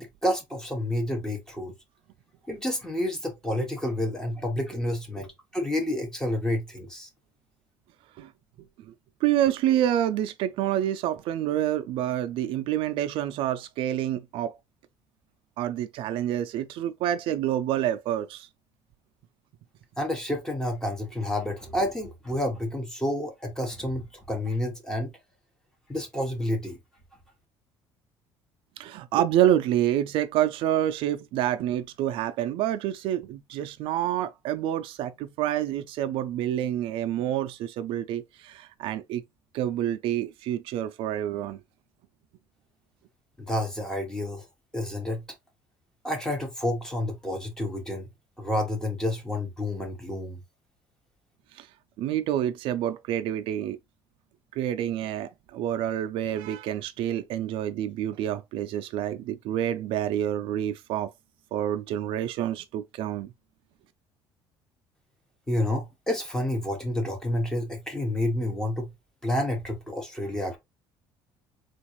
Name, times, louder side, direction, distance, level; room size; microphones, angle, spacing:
voice 1, 0.0-1.7 2.5-5.3 5.5-7.1 20.0-25.1 25.9-26.8 43.5-44.4 44.7-45.2 46.0-48.1 48.4-50.4 65.5-68.9 69.2-70.6, left 1 dB, 5° left, 1.0 m, -29 dB
voice 2, 9.2-14.6 15.6-18.5 28.8-39.2 39.5-41.6 51.5-51.7 52.0-53.8 54.5-61.1 61.5-63.3, right 11 dB, 65° right, 0.3 m, -28 dB
3.9 x 2.4 x 3.0 m
cardioid pair, 150°, 10 cm